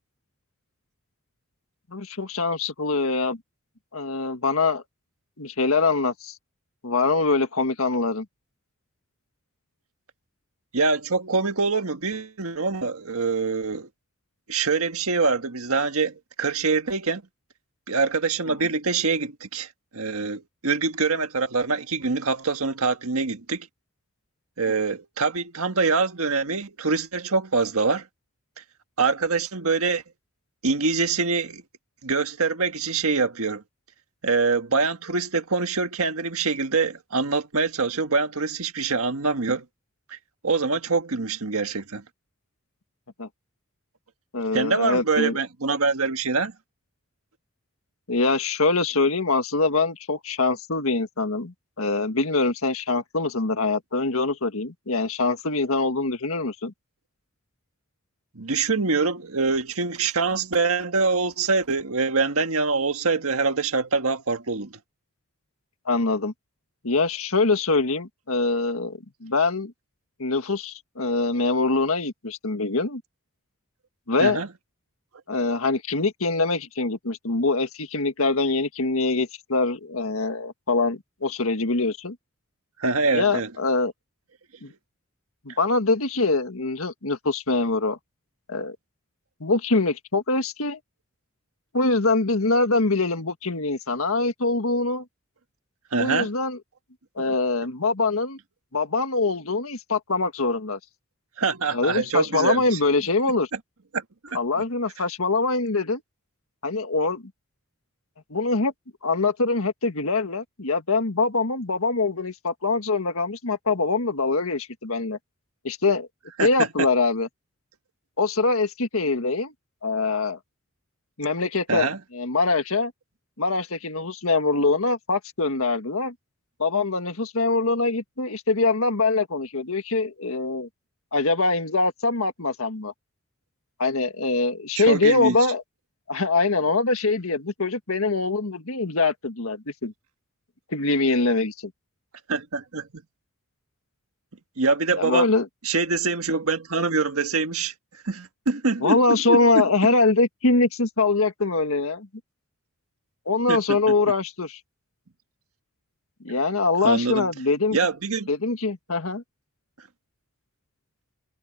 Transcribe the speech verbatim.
Abi çok canım sıkılıyor ya. Ee, bana bir şeyler anlat. Var mı böyle komik anıların? Ya çok komik olur mu bilmiyorum ama e, şöyle bir şey vardı. Biz daha önce Kırşehir'deyken bir Hı arkadaşımla hı. birlikte şeye gittik. E, Ürgüp Göreme taraflarına iki günlük hafta sonu tatiline gittik. E, tabii tam da yaz dönemi turistler çok fazla var. Arkadaşım böyle İngilizcesini göstermek için şey yapıyor. E, bayan turistle konuşuyor, kendini bir şekilde anlatmaya çalışıyor. Bayan turist hiçbir şey anlamıyor. O zaman çok gülmüştüm gerçekten. Ee, Sende var mı evet. böyle be- buna benzer bir şeyler? Ya şöyle söyleyeyim, aslında ben çok şanssız bir insanım. Ee, bilmiyorum, sen şanslı mısındır hayatta? Önce onu sorayım. Yani şanslı bir insan olduğunu düşünür müsün? Düşünmüyorum. Eee, Çünkü şans bende olsaydı ve benden yana olsaydı herhalde şartlar daha farklı olurdu. Anladım. Ya şöyle söyleyeyim. Ee, ben nüfus e, memurluğuna gitmiştim bir gün Hı ve hı. Ee, hani kimlik yenilemek için gitmiştim. Bu eski kimliklerden yeni kimliğe geçişler e, falan, o süreci biliyorsun. Hı hı, evet, Ya evet. e, bana dedi ki nü- nüfus memuru, e, bu kimlik çok eski. Bu yüzden biz nereden bilelim bu kimliğin sana ait olduğunu? Hı Bu hı. yüzden e, babanın baban olduğunu ispatlamak zorundasın. Ya dedim, Çok saçmalamayın, güzelmiş. böyle şey mi olur? Allah aşkına saçmalamayın dedim. Hani or Bunu hep anlatırım, hep de gülerler. Ya ben babamın babam olduğunu ispatlamak zorunda kalmıştım. Hatta babam da dalga geçmişti benimle. İşte şey yaptılar abi. O sıra Eskişehir'deyim. Ee, Hı memlekete, hı. e, Maraş'a, Maraş'taki nüfus memurluğuna faks gönderdiler. Babam da nüfus memurluğuna gitti. İşte bir yandan benimle konuşuyor. Diyor ki e, acaba imza atsam mı atmasam mı? Hani e, şey Çok diye, o ilginç. da aynen, ona da şey diye, bu çocuk benim oğlumdur diye imza attırdılar. Düşün. Kimliğimi yenilemek için. Ya bir de Ya babam böyle, şey deseymiş, yok ben tanımıyorum deseymiş. valla sonra herhalde kimliksiz kalacaktım öyle ya. Ondan sonra uğraş dur. Yani Allah Anladım. aşkına dedim Ya bir gün dedim ki hı hı,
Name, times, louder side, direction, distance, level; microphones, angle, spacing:
voice 1, 1.9-3.4 3.9-4.8 5.4-6.4 6.8-8.3 43.2-43.3 44.3-45.4 48.1-56.7 65.9-66.3 66.8-69.7 70.2-73.0 74.1-74.4 75.3-82.2 83.1-83.9 84.6-84.7 85.5-88.0 88.5-88.8 89.4-90.8 91.7-95.0 96.0-96.6 97.2-98.4 98.7-100.8 101.7-103.5 104.3-106.0 106.6-107.2 108.3-108.7 109.0-115.2 115.6-116.1 116.4-117.3 118.2-119.5 119.8-120.4 121.2-122.9 123.4-126.1 126.6-130.7 131.1-132.9 133.8-135.6 136.1-139.9 140.7-141.7 145.0-145.5 148.8-152.1 153.3-154.6 156.2-157.8 158.3-159.2, left 3 dB, 80° left, 1.7 m, -23 dB
voice 2, 10.7-13.9 14.5-17.2 17.9-23.7 24.6-28.0 29.0-30.0 30.6-31.6 32.0-33.6 34.2-39.6 40.1-40.2 40.4-42.0 44.5-46.5 58.3-64.7 74.2-74.5 82.8-83.5 95.9-96.3 97.3-97.4 101.4-102.8 103.9-104.4 116.4-116.9 121.7-122.0 134.7-135.4 142.3-142.9 144.6-145.3 145.6-147.7 148.0-149.6 153.5-153.8 156.8-157.3 157.7-158.3, right 4 dB, 85° right, 1.6 m, -24 dB
head